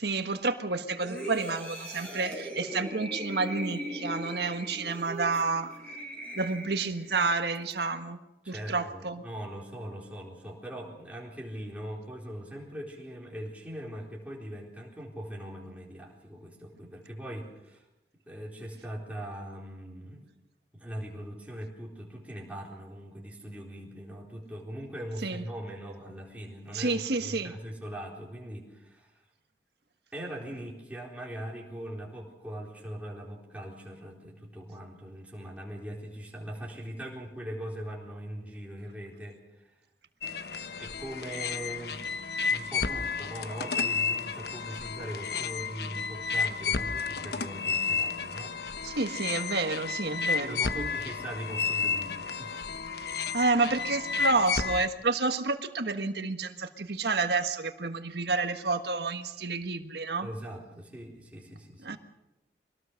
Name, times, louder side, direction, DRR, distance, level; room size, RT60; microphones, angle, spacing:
voice 1, 0.0-5.7 6.3-8.2 8.5-9.2 25.2-25.4 26.7-27.5 48.8-50.9 53.3-60.3 61.8-62.0, right 3 dB, 70° right, 8 dB, 1.5 m, -30 dB
sound 1, 1.0-7.1 7.5-7.7, right 1 dB, 10° left, 4.9 m, -39 dB
voice 2, 8.4-17.8 18.3-20.2 20.7-29.2 30.1-39.4 40.8-42.0 42.5-48.9 50.4-52.7 60.2-62.0, equal, 10° right, -2 dB, 4.2 m, -41 dB
sound 2, 40.2-54.9, left 5 dB, 65° left, 1.0 m, -32 dB
24.5 x 18.5 x 6.4 m, 0.97 s
head